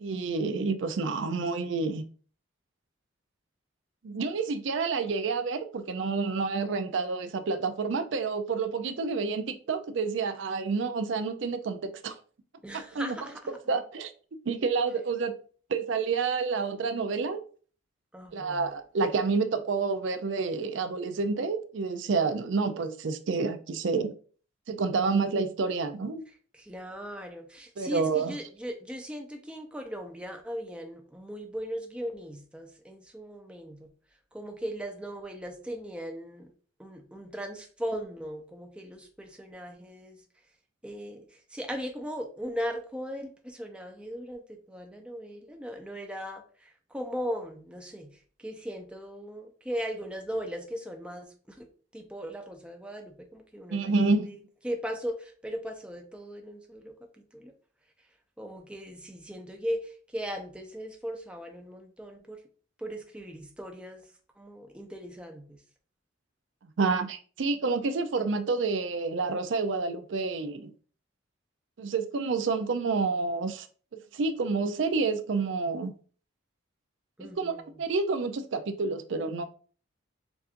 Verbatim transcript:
Y, y pues no, muy... Yo ni siquiera la llegué a ver porque no, no he rentado esa plataforma, pero por lo poquito que veía en TikTok decía, ay, no, o sea, no tiene contexto. No, o sea, dije, la, o sea, te salía la otra novela, Ajá. la, la que a mí me tocó ver de adolescente, y decía, no, pues es que aquí se, se contaba más la historia, ¿no? Claro, sí, es que yo, Pero yo, yo siento que en Colombia habían muy buenos guionistas en su momento, como que las novelas tenían un, un trasfondo, como que los personajes, eh, sí, había como un arco del personaje durante toda la novela, no, no era como, no sé, que siento que algunas novelas que son más tipo La Rosa de Guadalupe, como que uno no ujú, entiende qué pasó, pero pasó de todo en un solo capítulo. Como que sí siento que, que antes se esforzaban un montón por, por escribir historias como interesantes. ah, sí, como que ese formato de La Rosa de Guadalupe, pues es como, son como, pues sí, como series, como, es como una Ujú. serie con muchos capítulos, pero no.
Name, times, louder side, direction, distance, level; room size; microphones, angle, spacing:
voice 1, 0.0-2.0 4.0-12.2 12.9-13.2 13.7-14.1 14.4-15.4 15.7-17.4 18.3-24.1 24.7-26.2 27.8-28.4 53.7-54.3 66.8-70.7 71.8-73.7 73.9-75.9 77.2-77.5 77.8-79.5, right 4 dB, 70° right, 0.5 m, -29 dB
voice 2, 12.6-13.4 18.1-18.7 26.5-33.9 34.3-36.5 36.8-40.2 40.8-51.7 51.9-54.0 54.2-54.4 54.6-56.9 57.3-57.5 58.4-62.4 62.8-64.1 64.4-65.6 77.2-77.8, equal, 5° right, 0.6 m, -38 dB
7.0 x 2.5 x 2.5 m
head